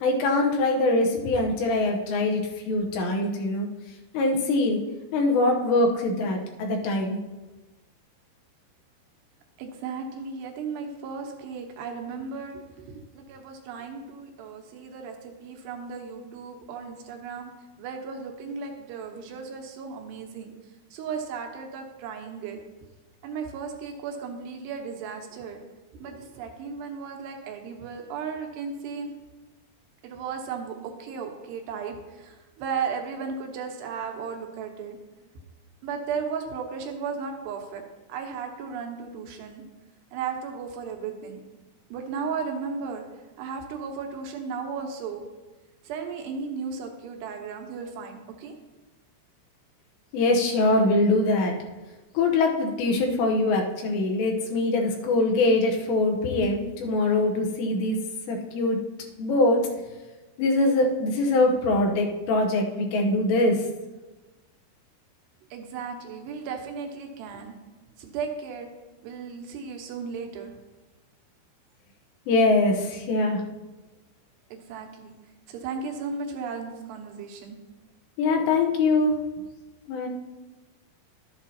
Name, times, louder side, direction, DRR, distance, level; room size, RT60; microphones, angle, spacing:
voice 1, 0.0-3.7 4.1-4.8 5.1-7.2 50.1-51.5 52.1-58.0 58.3-58.8 59.2-59.7 60.4-63.6 72.3-73.4 78.2-79.2 79.9-80.1, left 2 dB, 85° left, 1 dB, 3.3 m, -23 dB
voice 2, 9.6-17.5 17.8-20.5 20.9-22.6 23.2-25.6 25.9-29.1 30.0-35.0 35.8-37.8 38.1-39.6 40.1-41.4 41.9-43.0 43.4-45.2 45.8-48.6 65.5-67.5 68.0-68.7 69.0-70.5 74.5-75.1 75.5-77.6, right 5 dB, 85° right, 3 dB, 3.1 m, -35 dB
12.5 x 7.8 x 2.9 m, 1.1 s
omnidirectional pair, 4.8 m